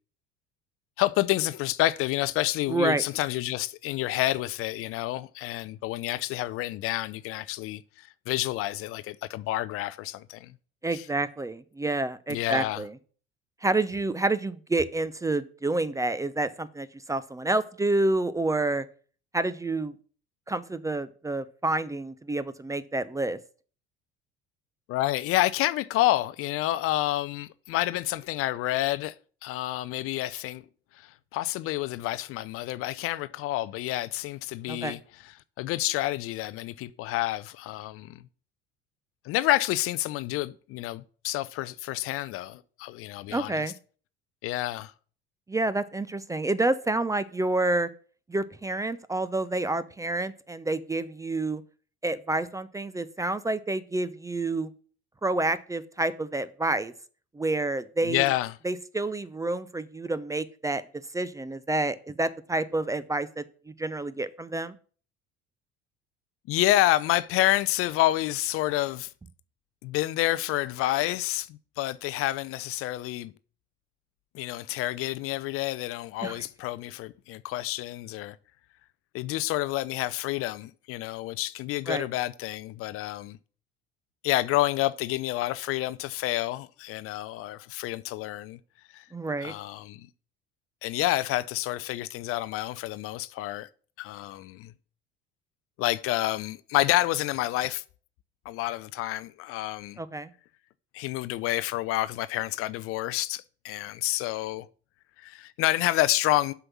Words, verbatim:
Help put things in perspective, you know, especially you Right. sometimes you're just in your head with it, you know, and but when you actually have it written down, you can actually visualize it like a like a bar graph or something. Exactly. Yeah, Yeah. exactly. How did you how did you get into doing that? Is that something that you saw someone else do, or how did you come to the the finding to be able to make that list? Right. Yeah, I can't recall, you know, um, might have been something I read. Uh, maybe I think possibly it was advice from my mother, but I can't recall. But yeah, it seems to Okay. be a good strategy that many people have. Um, I've never actually seen someone do it, you know, self pers- firsthand though. I'll- You know, I'll be honest. Okay. Yeah. Yeah, that's interesting. It does sound like your your parents, although they are parents and they give you advice on things, it sounds like they give you proactive type of advice where they Yeah. they still leave room for you to make that decision. Is that is that the type of advice that you generally get from them? Yeah. My parents have always sort of been there for advice, but they haven't necessarily you know, interrogated me every day. They don't always probe me for, you know, questions or they do sort of let me have freedom, you know, which can be a good or Right. bad thing. But um yeah, growing up they gave me a lot of freedom to fail, you know, or freedom to learn. Right. Um and yeah, I've had to sort of figure things out on my own for the most part. Um like um my dad wasn't in my life a lot of the time. Um Okay. he moved away for a while because my parents got divorced. And so, you know, I didn't have that strong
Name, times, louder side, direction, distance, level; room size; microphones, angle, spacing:
voice 1, 1.0-10.5 10.9-11.0 12.3-12.8 24.9-29.1 29.4-30.6 31.0-35.0 35.6-38.2 39.2-43.6 44.4-44.9 58.0-58.5 66.5-69.1 69.8-73.3 74.3-78.4 79.1-83.4 84.2-88.6 88.9-89.0 89.4-90.1 90.8-93.7 94.0-94.7 95.8-97.8 98.5-100.0 100.9-104.7 105.2-106.5, left 16 dB, 45° left, 0.5 m, -29 dB
voice 2, 2.7-3.0 10.8-12.9 13.6-18.8 19.3-19.9 20.5-23.4 34.7-35.0 43.3-43.7 45.5-47.9 48.3-51.6 52.0-54.7 55.2-56.9 57.3-58.3 58.6-60.8 61.1-64.7 76.2-76.4 81.9-82.1 89.1-89.5 100.0-100.3, right 2 dB, 10° right, 0.6 m, -28 dB
7.6 x 5.8 x 6.1 m
figure-of-eight pair, 65°, 32 cm